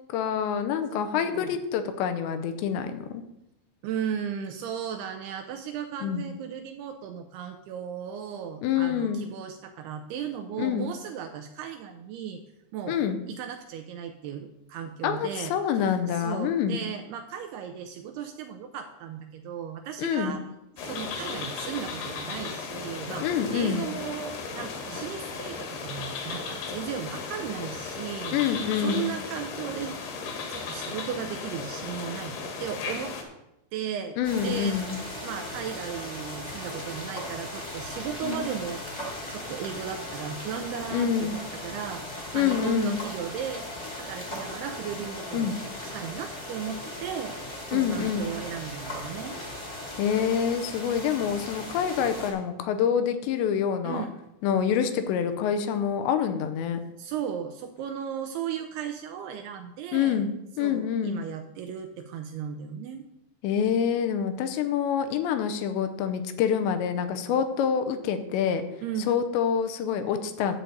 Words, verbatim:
か、なんかハイブリッドとかにはできないの？うーん、そうだね。私が完全フうん。ルリモートの環境を、うあの、希ん。望したからっていうのも、もううん。すぐ私海外にもううん。行かなくちゃいけないっていう環境あ、で、そうなんだ。そう。うん。で、まあ、海外で仕事してもよかったんだけど、私がうん。その海外に住んだことがないし、まあ、うん。う英語ん。もなんかビジネス英語とかもなんか全然わかんないし、うん。そんな環境でちょっと仕事ができる自信もないって思って、うん。うん。うで、ん。まあ、海外に住んだこともないから、ちょっと仕事までもちょっと英語だったら不安だうん。なって思ったから、まあ、日うん。本の企業で働きながらフルリモートにしたいなって思って、うん。う本当はこれをん。選んだんだよね。へえ、すごい。でも、その海外からも稼働できるようなうん。のを許してくれる会社もあるんだね。そう、そこの、そういう会社を選んで、うん。うん。そう、今うん。やってるって感じなんだよね。ええ、でも私も今の仕事見つけるまでなんか相当受けて、相うん。当すごい落ちた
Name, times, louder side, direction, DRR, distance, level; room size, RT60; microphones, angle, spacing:
voice 1, 0.1-3.2 6.0-6.2 8.6-9.2 10.6-10.9 12.9-13.2 15.0-16.8 20.0-20.4 23.2-23.8 28.3-29.1 34.2-35.0 38.2-38.5 40.9-41.3 42.3-43.0 45.3-45.6 47.7-48.3 50.0-54.1 54.4-56.8 59.9-60.3 60.6-61.2 63.4-68.6 69.1-70.6, left 8 dB, 90° left, 8 dB, 2.9 m, -26 dB
voice 2, 0.9-1.6 3.8-12.4 12.7-13.0 13.3-20.4 20.8-28.4 28.8-33.2 33.7-34.2 34.4-34.8 35.2-38.8 39.3-43.7 44.0-45.5 45.9-47.4 47.7-49.4 53.8-54.1 57.0-60.2 60.6-63.0 68.8-69.1, right 8 dB, 85° right, 6 dB, 2.4 m, -36 dB
sound 1, 20.8-33.2, left 4 dB, 70° left, 3.1 m, -36 dB
sound 2, 34.2-52.3, left 1 dB, 35° left, 1.0 m, -38 dB
11.0 x 7.9 x 4.0 m, 0.87 s
omnidirectional pair, 5.1 m